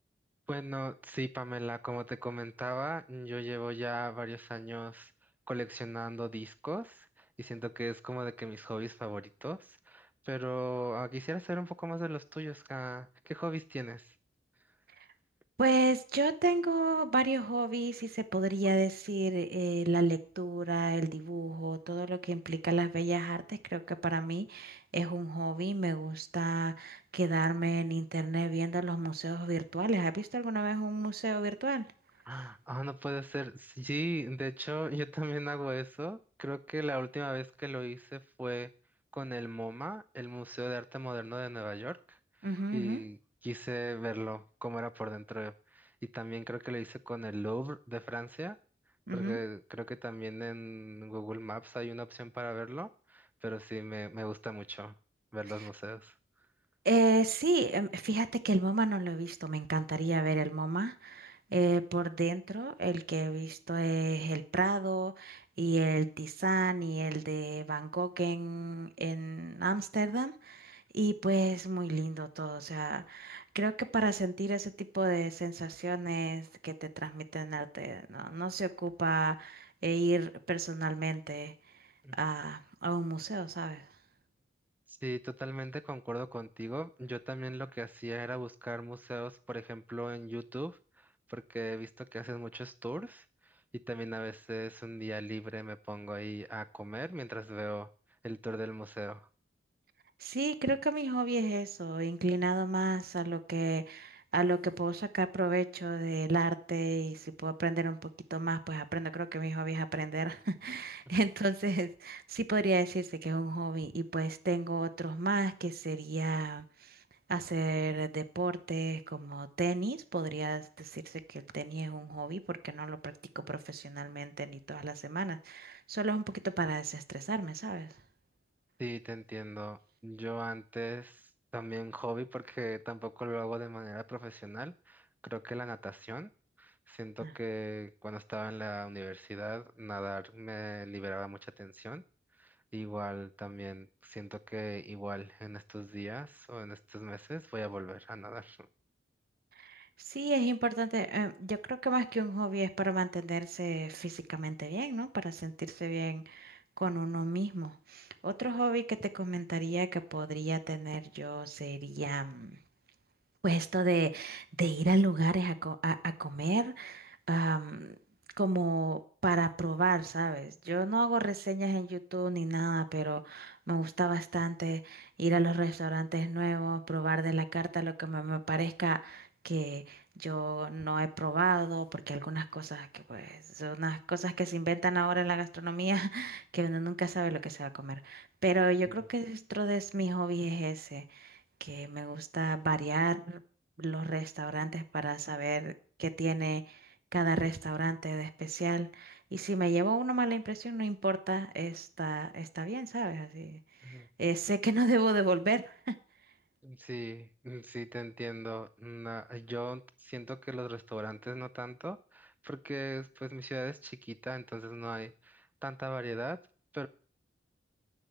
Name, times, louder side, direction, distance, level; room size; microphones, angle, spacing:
voice 1, 0.5-5.1 5.5-14.1 32.3-38.7 39.1-48.6 49.1-54.9 55.3-56.1 82.0-82.2 84.9-97.9 98.2-99.3 128.8-136.3 136.6-142.0 142.4-148.7 203.8-204.1 206.6-216.4 216.7-216.9, right 1 dB, 10° right, 0.4 m, -39 dB
voice 2, 15.6-31.8 42.4-43.0 49.1-49.4 56.8-81.5 82.2-83.9 100.2-117.0 117.3-127.9 137.2-137.3 149.6-162.6 163.4-168.0 168.4-193.4 193.8-195.7 196.0-203.6 203.9-205.9, right 2 dB, 55° right, 0.9 m, -32 dB
9.9 x 6.2 x 8.0 m
head